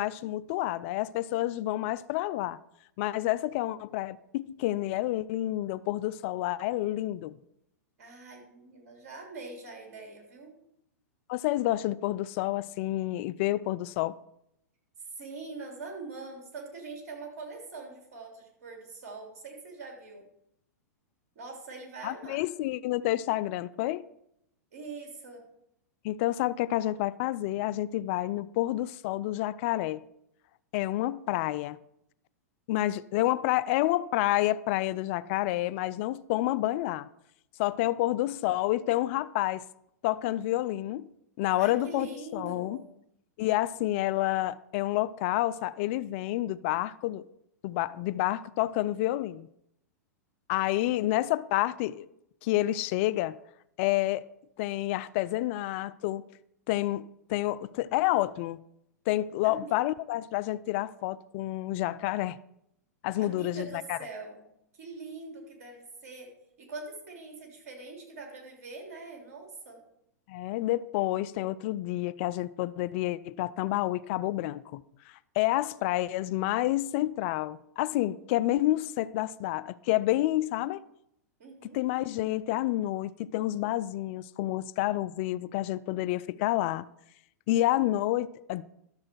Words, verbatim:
acho mutuada, aí as pessoas vão mais para lá. Mas essa que é uma praia pequena e é linda, o pôr do sol lá é lindo. Ai, menina, já amei já a ideia, viu? Vocês gostam de pôr do sol assim e ver o pôr do sol? Sim, nós amamos. Tanto que a gente tem uma coleção de fotos de pôr do sol. Não sei se você já viu. Nossa, ele vai Ah, vi amar. sim no teu Instagram, foi? Isso. Então, sabe o que é que a gente vai fazer? A gente vai no pôr do sol do Jacaré. É uma praia. Mas é uma praia, é uma praia, Praia do Jacaré, mas não toma banho lá. Só tem o pôr do sol e tem um rapaz tocando violino na Ai, hora do que pôr do lindo. sol. E assim, ela é um local, sa- ele vem do barco, do, do ba- de barco tocando violino. Aí, nessa parte que ele chega, é, tem artesanato, tem, tem, o- é ótimo. Tem lo- vários Ami- lugares para a gente tirar foto com jacaré, as molduras Amiga de do jacaré. céu, que lindo que deve ser. E quanta experiência diferente que dá para viver, né? Nossa. É, depois tem outro dia que a gente poderia ir para Tambaú e Cabo Branco. É as praias mais central, assim, que é mesmo no centro da cidade, que é bem, sabe? Que tem Uhum. mais gente à noite, tem uns barzinhos com música ao vivo que a gente poderia ficar lá. E à noite,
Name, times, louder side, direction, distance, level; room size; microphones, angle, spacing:
voice 1, 0.0-2.6 3.0-7.3 11.3-14.1 22.0-24.0 26.0-30.0 30.7-31.8 32.7-37.1 37.6-39.6 40.0-41.1 41.4-42.8 43.4-47.2 47.6-49.5 50.5-52.1 52.4-53.4 53.8-54.2 54.6-56.2 56.7-57.0 57.3-58.6 59.1-62.4 63.0-64.0 70.3-74.8 75.4-80.8 81.7-86.8 87.5-88.6, left 16 dB, 45° left, 0.4 m, -29 dB
voice 2, 8.0-10.5 15.0-20.3 21.3-22.4 24.7-25.4 41.5-43.0 59.4-59.8 63.2-66.3 66.6-69.8 81.4-81.8, right 3 dB, 60° right, 3.3 m, -43 dB
12.0 x 7.4 x 4.5 m
hypercardioid pair, 105°, 9 cm